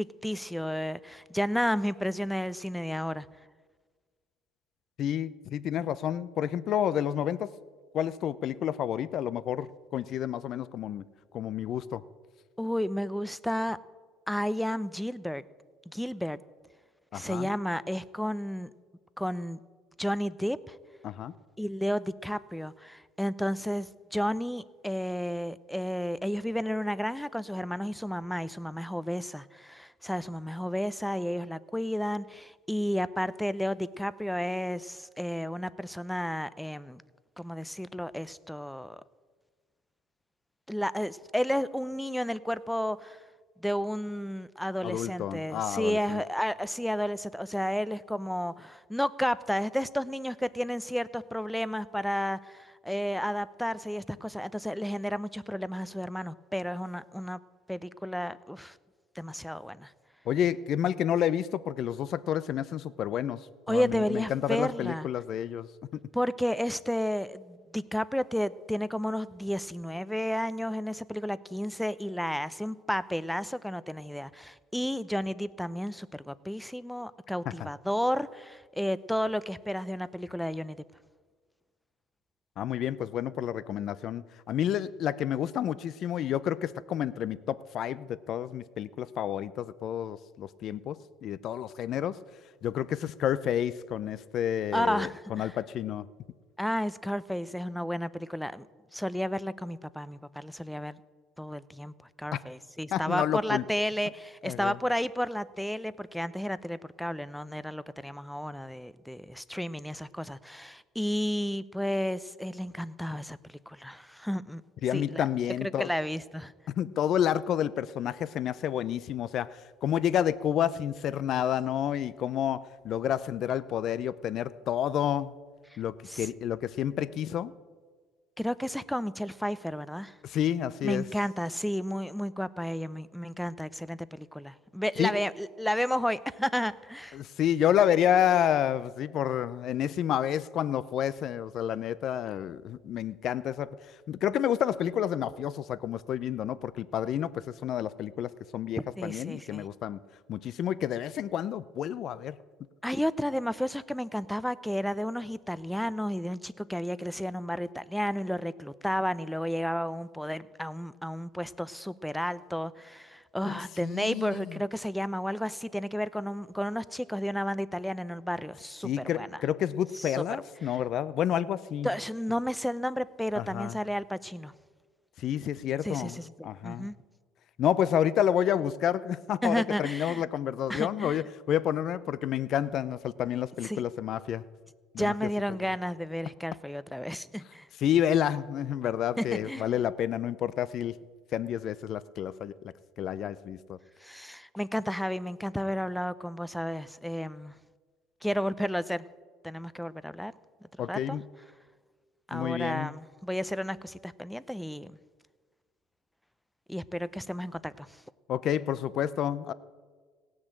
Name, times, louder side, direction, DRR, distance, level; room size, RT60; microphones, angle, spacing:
voice 1, 0.0-3.3 12.6-13.8 14.3-15.4 15.9-16.4 17.1-18.7 19.2-19.6 20.0-20.8 21.6-37.0 37.4-39.0 40.7-43.2 43.6-57.4 57.7-58.8 59.2-59.9 63.7-65.1 66.1-80.8 94.7-95.5 96.6-98.7 98.9-101.0 101.4-114.6 114.9-115.2 115.6-116.5 125.7-125.8 126.1-126.3 128.4-130.1 130.8-137.2 149.0-149.7 152.8-169.4 169.9-170.2 171.8-174.5 175.8-176.9 179.4-180.2 180.7-181.2 183.6-183.8 185.0-187.7 189.2-189.7 194.0-197.5 198.2-199.0 199.4-200.3 200.9-201.2 202.3-205.0 206.7-208.0, equal, 5° left, 16 dB, 0.6 m, -32 dB
voice 2, 5.0-7.5 7.9-11.1 11.3-12.0 17.1-17.5 21.0-21.3 44.8-46.2 60.3-66.0 82.6-92.2 92.6-96.1 102.3-102.4 102.9-103.6 104.4-104.8 114.8-115.9 116.8-125.3 125.8-127.5 130.2-131.0 135.0-135.1 137.1-143.8 144.1-150.0 150.3-152.4 163.4-164.6 168.8-171.9 173.4-173.8 175.2-176.9 177.6-184.4 184.9-185.1 187.8-191.0 191.3-193.8 200.8-201.3 202.3-202.9 208.3-209.5, left 10 dB, 55° left, 16 dB, 0.6 m, -30 dB
16.5 x 6.3 x 8.6 m, 1.5 s
supercardioid pair, 90°, 0 cm